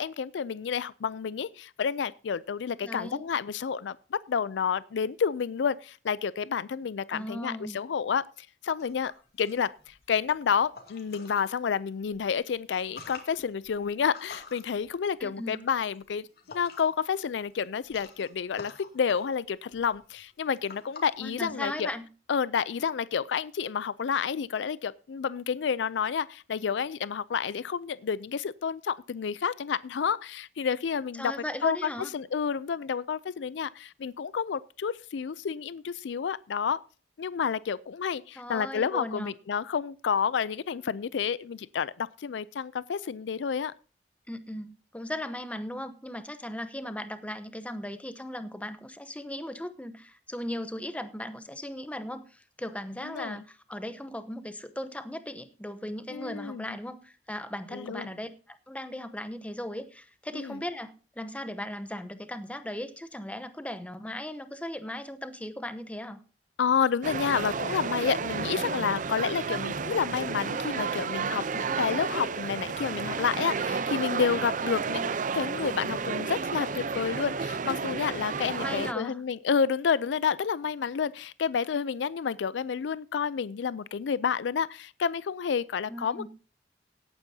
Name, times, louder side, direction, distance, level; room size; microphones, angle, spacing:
voice 1, 0.0-8.2 8.6-9.1 9.4-16.3 16.5-21.9 22.3-31.3 31.6-36.8 37.2-43.7 53.0-53.4 56.1-56.7 57.7-58.1 60.3-60.6 66.6-86.3, left 6 dB, 80° left, 0.4 m, -30 dB
voice 2, 2.8-3.3 7.1-7.8 15.2-15.6 21.2-22.0 31.1-32.1 38.4-39.3 44.3-66.2 74.8-75.1 78.5-79.2 85.9-86.3, left 1 dB, 10° left, 0.9 m, -37 dB
sound 1, 8.8-11.6 12.0-17.1 17.4-21.9, left 4 dB, 60° left, 2.4 m, -49 dB
sound 2, 67.0-78.9, right 5 dB, 45° right, 0.6 m, -32 dB
17.5 x 9.1 x 2.7 m
head